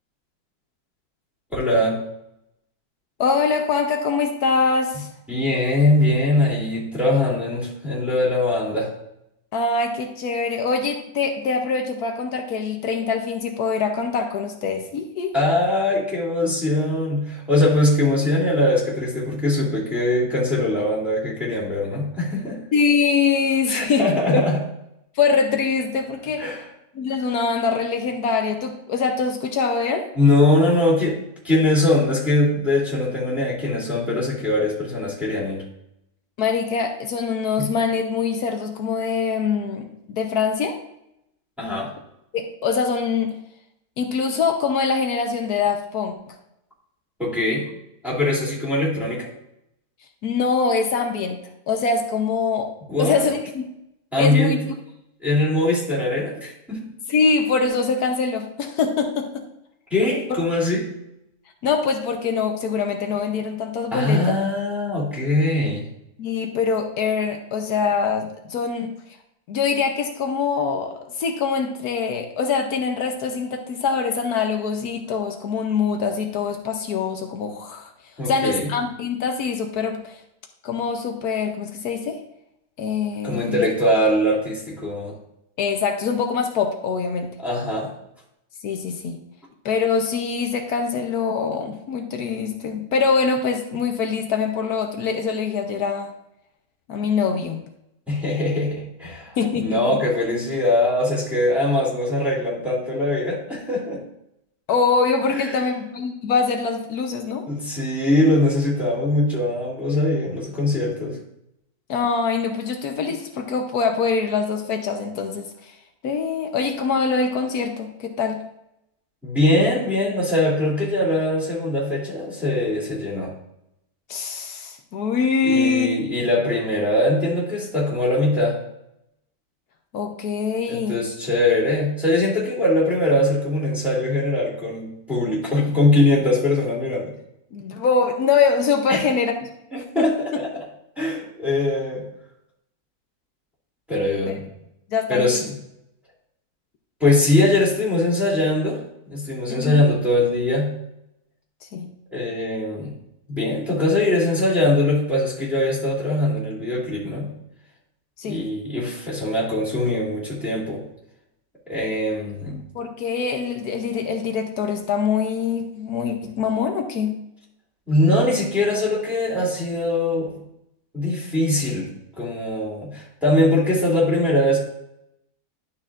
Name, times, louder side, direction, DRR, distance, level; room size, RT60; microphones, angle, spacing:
voice 1, 1.5-2.0 5.3-8.9 15.3-22.6 23.7-24.6 26.4-26.7 30.2-35.6 37.6-37.7 41.6-41.9 47.2-47.7 48.0-49.3 52.9-53.3 54.1-54.6 55.2-56.9 59.9-60.9 63.9-65.8 78.2-78.7 83.2-85.1 87.4-87.9 98.1-104.0 105.3-105.6 107.5-111.2 119.2-123.3 125.4-128.6 130.7-137.1 138.9-139.0 139.7-140.7 141.0-142.0 143.9-144.4 145.1-145.5 147.0-148.8 149.1-150.8 152.1-152.9 153.3-157.3 158.2-160.8 161.7-162.6 167.9-170.4 170.9-171.9 172.2-174.6, left 1 dB, ahead, -7 dB, 2.8 m, -21 dB
voice 2, 3.2-5.1 9.5-15.3 22.7-24.4 25.2-26.5 26.9-30.1 36.4-40.8 42.3-43.3 44.0-46.3 50.2-52.7 53.0-53.6 54.2-54.7 57.1-59.4 61.6-64.4 66.2-68.9 69.5-77.9 78.2-80.2 80.6-82.2 82.8-83.6 85.6-87.3 88.6-89.2 89.6-96.1 96.9-97.6 99.4-100.0 104.7-107.4 111.9-115.7 116.0-118.4 124.1-125.9 129.9-131.0 137.5-139.5 140.0-140.1 144.9-145.4 149.5-149.8 151.7-151.9 158.2-158.5 162.5-167.1, left 5 dB, 75° left, 4 dB, 1.3 m, -23 dB
11.5 x 6.4 x 2.5 m, 0.81 s
omnidirectional pair, 1.7 m